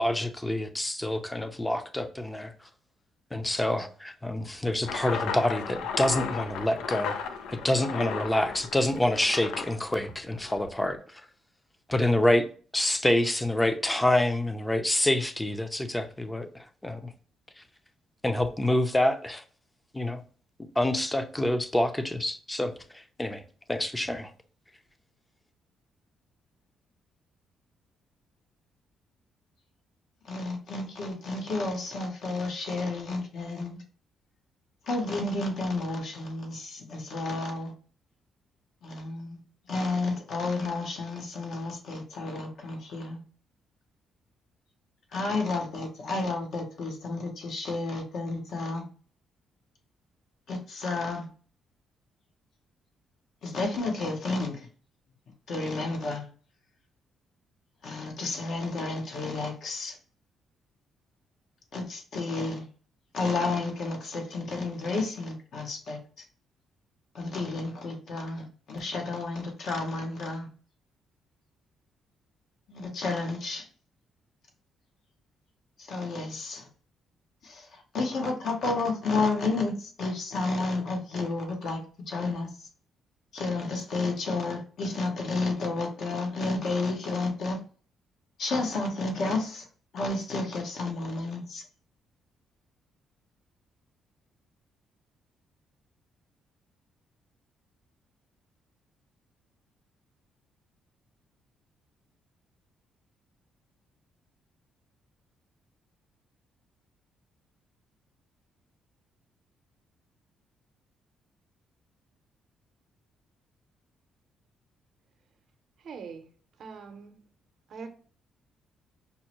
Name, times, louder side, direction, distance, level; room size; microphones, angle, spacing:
voice 1, 0.0-2.5 3.3-7.1 7.5-11.0 11.9-12.5 12.7-17.1 18.2-19.4 19.9-20.2 20.8-23.4 23.7-24.3, left 1 dB, 10° left, 0.5 m, -27 dB
sound 1, 4.8-10.7, left 6 dB, 85° left, 0.4 m, -35 dB
voice 2, 30.2-33.8 34.9-37.7 38.8-39.4 39.7-43.2 45.1-48.9 50.5-51.3 53.4-54.7 55.5-56.3 57.8-60.0 61.7-62.7 63.1-66.0 67.1-70.5 72.7-73.7 75.8-76.7 77.4-82.7 83.3-87.6 88.4-89.7 89.9-91.6, left 3 dB, 70° left, 1.0 m, -31 dB
voice 3, 115.8-116.3 116.6-117.2 117.7-117.9, right 5 dB, 65° right, 0.7 m, -42 dB
5.4 x 2.1 x 3.0 m
cardioid pair, 90°, 0 cm